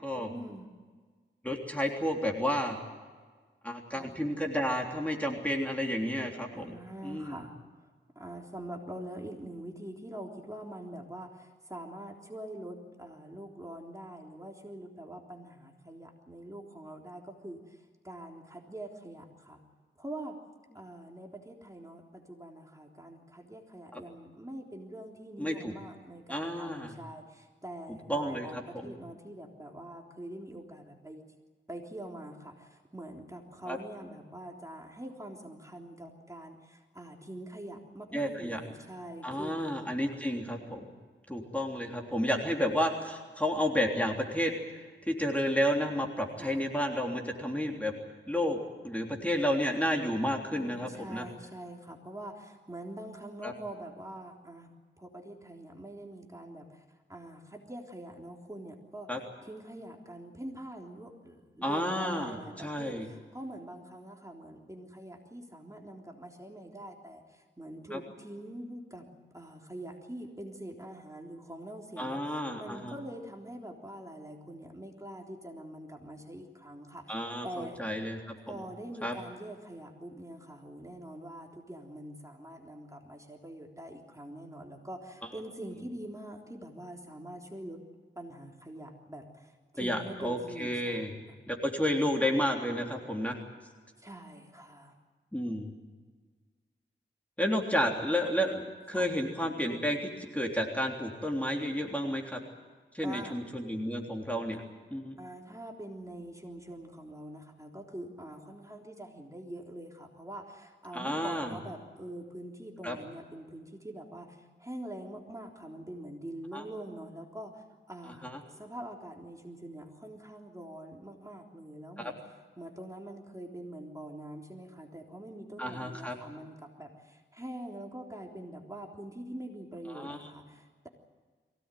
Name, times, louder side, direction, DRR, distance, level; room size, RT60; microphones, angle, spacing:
voice 1, 0.2-0.7 3.9-4.1 6.5-7.9 8.2-19.6 20.0-20.4 20.7-31.3 31.7-39.6 46.4-46.6 50.5-59.1 59.4-69.1 69.3-72.2 72.5-77.8 78.4-87.8 88.2-91.4 94.0-95.0 98.9-99.1 103.0-103.4 105.2-118.3 118.5-122.1 122.6-130.9, right 1 dB, 15° right, 1 dB, 3.6 m, -44 dB
voice 2, 1.4-2.8 3.6-6.7 7.0-7.4 23.9-24.0 25.4-25.7 26.3-26.9 28.1-28.9 33.7-33.8 38.1-38.6 39.2-40.9 41.3-44.5 45.0-47.9 48.3-48.6 48.8-51.2 53.4-53.5 59.1-59.2 61.6-63.1 67.9-68.0 72.0-72.9 77.1-78.6 79.0-79.1 89.8-91.1 91.5-93.4 95.3-95.7 97.4-102.4 102.9-104.6 104.9-105.2 110.9-111.6 112.8-113.0 116.5-116.6 118.2-118.4 122.0-122.1 125.6-126.1 129.9-130.2, equal, 5° left, 0 dB, 3.5 m, -31 dB
23.5 x 17.5 x 9.3 m, 1.4 s
wide cardioid pair, 65°, 20 cm